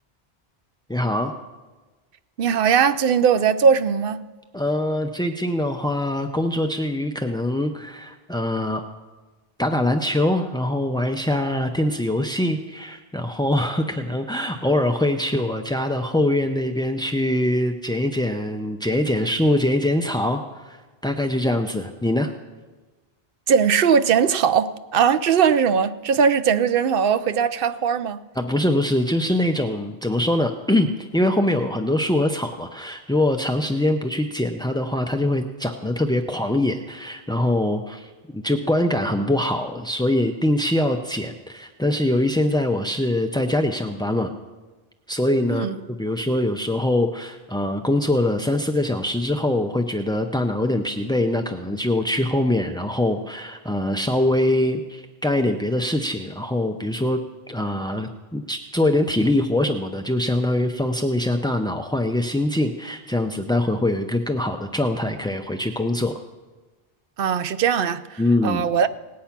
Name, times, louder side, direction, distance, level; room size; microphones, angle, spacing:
voice 1, 0.9-1.3 4.5-8.8 9.6-22.3 28.4-44.3 45.1-57.2 57.5-66.1 68.2-68.7, left 1 dB, 10° left, 0.3 m, -23 dB
voice 2, 2.4-4.2 23.5-28.2 45.5-45.8 67.2-68.9, right 7 dB, 65° right, 0.7 m, -19 dB
18.0 x 8.5 x 5.8 m
omnidirectional pair, 1.0 m